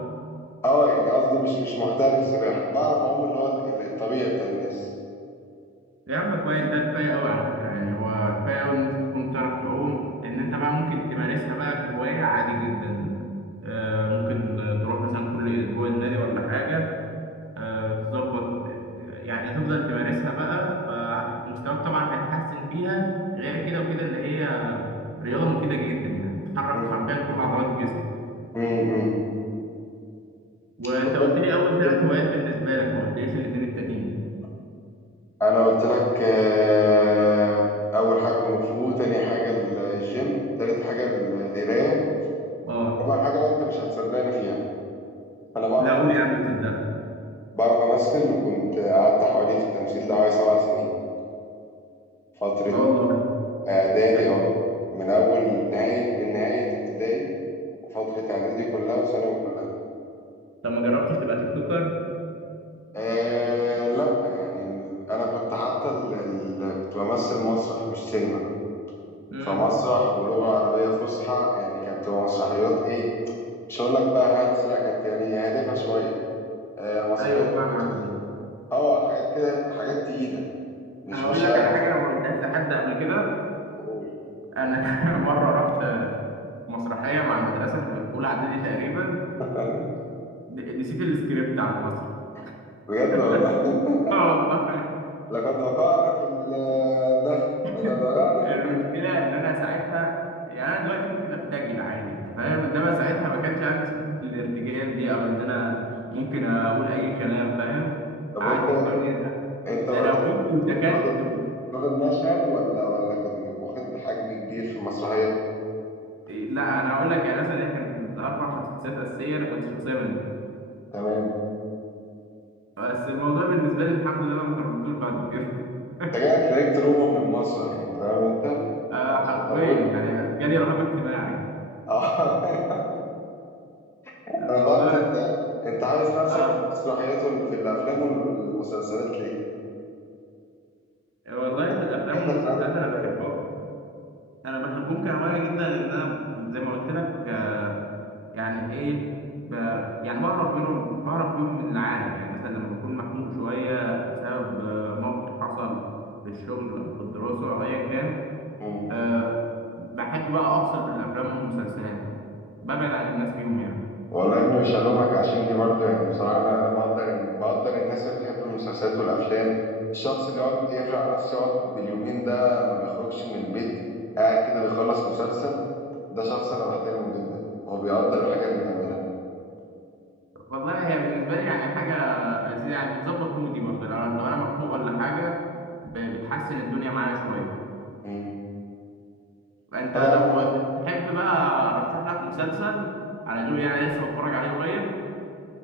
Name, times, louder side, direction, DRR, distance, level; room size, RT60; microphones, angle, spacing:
voice 1, 0.6-4.9 26.7-27.0 28.5-29.1 31.8-32.0 35.4-42.0 43.0-44.6 45.5-46.1 47.5-50.9 52.4-52.7 53.7-54.4 54.9-57.3 57.9-59.7 62.9-68.4 69.4-73.1 73.7-76.1 76.8-77.5 77.8-78.0 78.7-80.4 81.1-81.7 83.8-84.1 89.4-89.8 92.4-92.5 92.9-94.0 95.3-97.4 97.7-98.7 108.3-108.9 109.7-110.1 110.9-111.0 111.7-115.3 120.9-121.3 126.1-128.6 129.0-129.2 129.5-129.8 131.9-132.8 134.3-135.3 135.6-136.4 136.8-139.3 141.8-143.3 158.6-158.8 164.1-169.5 169.9-173.7 174.2-175.6 176.1-177.4 177.7-179.0 188.0-188.3 189.9-190.3, left 1 dB, 10° left, -2 dB, 0.7 m, -24 dB
voice 2, 6.1-13.1 13.6-16.9 17.6-24.9 25.2-28.1 30.8-34.1 42.6-43.0 45.8-46.8 52.7-53.3 54.1-54.3 60.6-62.0 69.3-69.6 77.2-78.2 81.1-83.3 84.6-86.1 86.7-89.2 90.5-92.0 93.1-93.4 94.1-94.9 97.6-98.0 98.3-100.1 100.5-105.8 106.1-108.0 108.4-109.3 109.9-111.4 116.3-120.2 122.8-125.6 126.0-126.2 128.9-131.4 134.4-135.0 136.3-136.6 141.3-143.3 144.4-147.8 148.3-149.1 149.5-155.8 156.2-158.2 158.9-159.3 159.8-162.1 162.6-163.8 180.5-185.4 185.9-187.5 189.7-192.9 193.3-194.9, right 1 dB, 85° right, 1 dB, 0.8 m, -26 dB
5.9 x 4.6 x 3.9 m, 2.4 s
head